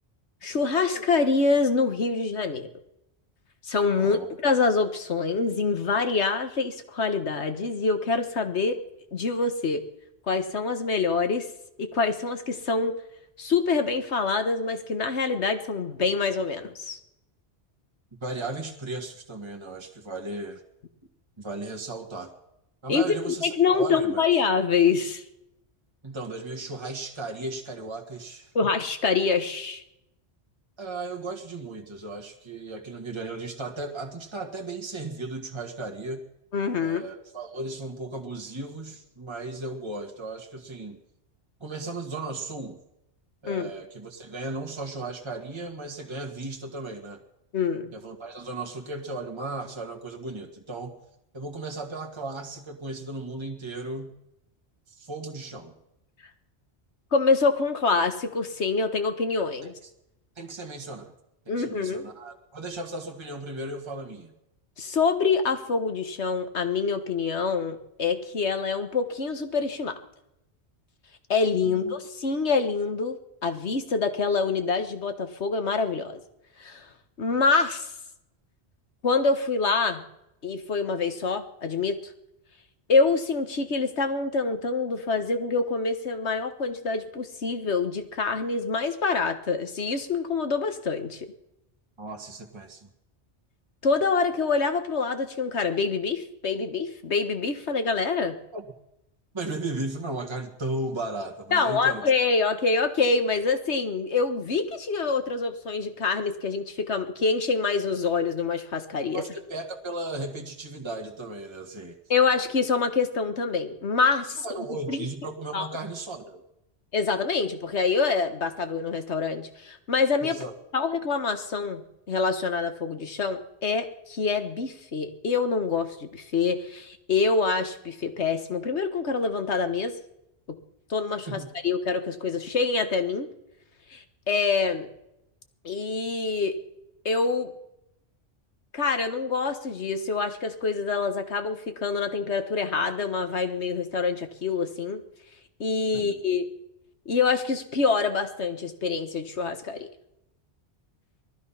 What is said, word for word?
Churrascarias no Rio de Janeiro. São muitas as opções, em variáveis qualidades, e eu quero saber de você quais são as melhores e quais são as que são super bem faladas, mas que na realidade são bem mais ou menos. Variáveis preços também, né? Eu acho que vale, vale ressaltar. A maioria você Infelizmente não escolhe, tão mas. variáveis. Então, das minhas churrascarias cariocas, Churrascarias. ah, eu gosto de muitas. Eu acho que aqui no Rio de Janeiro a gente está até, a gente tá até bem servido de churrascaria. Uhum. É, os valores são um pouco abusivos, mas eu gosto. Eu acho que assim, começando na Zona Sul, Hum, é, que você ganha não só churrascaria, mas você ganha vista também, né? hum. E a vantagem da Zona Sul é que você olha o mar, você olha uma coisa bonita. Então, eu vou começar pela clássica, conhecida no mundo inteiro, fogo de chão. Começou com um clássico, sim, eu tenho Tem que, opiniões. tem que ser mencionado. Tem que ser Uhum. mencionado. Vou deixar você dar a sua opinião primeiro e eu falo a minha. Sobre a fogo de chão, a minha opinião é que ela é um pouquinho superestimada. É lindo, Hum, sim, é lindo. A vista daquela unidade de Botafogo é maravilhosa. Mas, quando eu fui lá, e foi uma vez só, admito, eu senti que eles estavam tentando fazer com que eu comesse a maior quantidade possível de carnes mais baratas. E isso me incomodou bastante. Nossa, isso é péssimo. Toda hora que eu olhava pro lado, tinha um cara, baby beef, baby beef, baby beef. Falei, galera. Mas baby beef não é uma carne tão barata, mas eu Não, entendo. ok, ok, ok, mas assim, eu vi que tinha outras opções de carnes que a gente fica, que enchem mais os olhos numa Eu churrascaria, acho que sabe? pega pela repetitividade também, né? Assim, Eu acho que isso é uma questão também. você Mas vai num o rodízio pra comer uma principal, carne só, né? exatamente, porque aí eu, é, bastava eu ir no restaurante. Mas a minha Exato. principal reclamação relacionada a fogo de chão é que é buffet. Eu não gosto de buffet. Eu acho buffet péssimo. Primeiro que eu quero levantar da mesa. Eu tô numa churrascaria, eu quero que as coisas cheguem até mim. É, e eu, cara, eu não gosto disso. Eu acho que as coisas elas acabam ficando na temperatura errada, uma vibe meio restaurante aquilo, assim. E, e eu acho que isso piora bastante a experiência de churrascaria.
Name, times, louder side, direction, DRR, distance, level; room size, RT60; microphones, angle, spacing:
voice 1, 0.4-2.7 3.6-8.8 9.1-9.8 10.3-11.5 11.8-12.9 13.4-17.0 22.9-25.2 28.5-29.8 36.5-37.0 43.5-43.7 47.5-47.9 57.1-59.7 61.5-62.1 64.8-69.9 71.3-73.2 73.4-76.2 76.6-76.9 77.2-77.9 79.0-80.0 80.4-82.0 82.9-91.3 93.8-98.4 101.5-109.2 112.1-114.4 114.9-115.0 115.5-115.7 116.9-120.4 120.7-121.8 122.1-129.9 130.5-130.6 130.9-133.3 133.9-134.9 135.6-136.6 137.0-137.5 138.7-145.0 145.6-146.5 147.0-149.9, left 4 dB, 75° left, 8 dB, 1.7 m, -26 dB
voice 2, 4.0-4.3 18.2-20.6 21.4-22.3 22.8-24.2 26.0-28.7 30.8-36.2 36.8-41.0 41.6-42.8 43.4-47.2 47.9-51.0 51.3-54.1 54.9-55.8 59.6-59.9 60.3-61.1 61.4-64.3 71.6-71.9 92.0-92.9 98.5-98.6 99.3-102.0 109.1-112.0 114.4-116.4 120.2-120.5 131.3-131.5 145.9-146.2, right 2 dB, 25° right, 2 dB, 1.6 m, -36 dB
19.0 x 13.0 x 5.7 m, 0.84 s
omnidirectional pair, 1.2 m